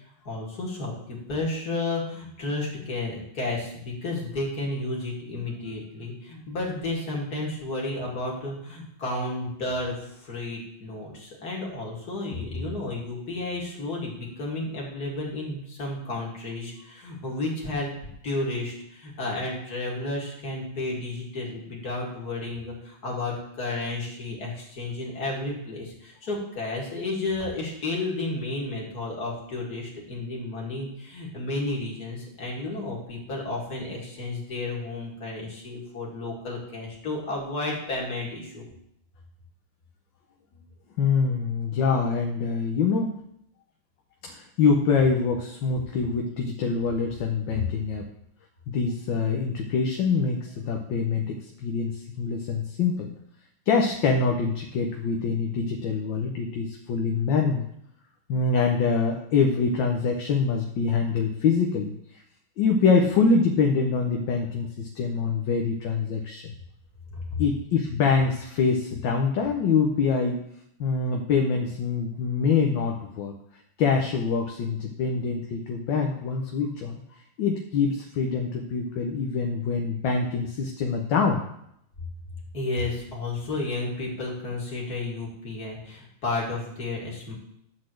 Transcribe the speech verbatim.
Also, shopkeepers uh, trust ca- cash because they can use it immediately, but they sometimes worry about uh, counterfeit notes. And also, y- you know, U P I is slowly becoming available in some countries, which help tourists uh, and travelers can pay digitally without worrying about currency exchange in every place. So cash is uh, still the main method of tourist in the money many regions, and you know people often exchange their home currency for local cash to avoid payment issue. Hmm, yeah, and uh, you know, U P I works smoothly with digital wallets and banking app. This uh, integration makes the payment experience seamless and simple. Cash cannot integrate with any digital wallet; it is fully manual. Mm, and uh, every transaction must be handled physically. U P I fully dependent on the banking system on very transaction. It, if banks face downtime, U P I mm, payments m- may not work. Cash works independently to bank once withdrawn. It gives freedom to people even when banking system are down. Yes, also young people consider U P I part of their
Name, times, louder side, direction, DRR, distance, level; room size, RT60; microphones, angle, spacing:
voice 1, 0.2-17.9 18.2-38.6 67.3-67.4 82.5-87.3, left 2 dB, 45° left, -2 dB, 2.7 m, -32 dB
voice 2, 41.0-43.2 44.2-48.0 48.7-51.4 51.6-53.1 53.7-57.6 58.3-61.9 62.6-66.5 67.4-70.4 70.8-73.3 73.8-77.0 77.4-81.4, left 5 dB, 65° left, 2 dB, 1.5 m, -25 dB
11.5 x 4.1 x 7.7 m, 0.75 s
omnidirectional pair, 2.3 m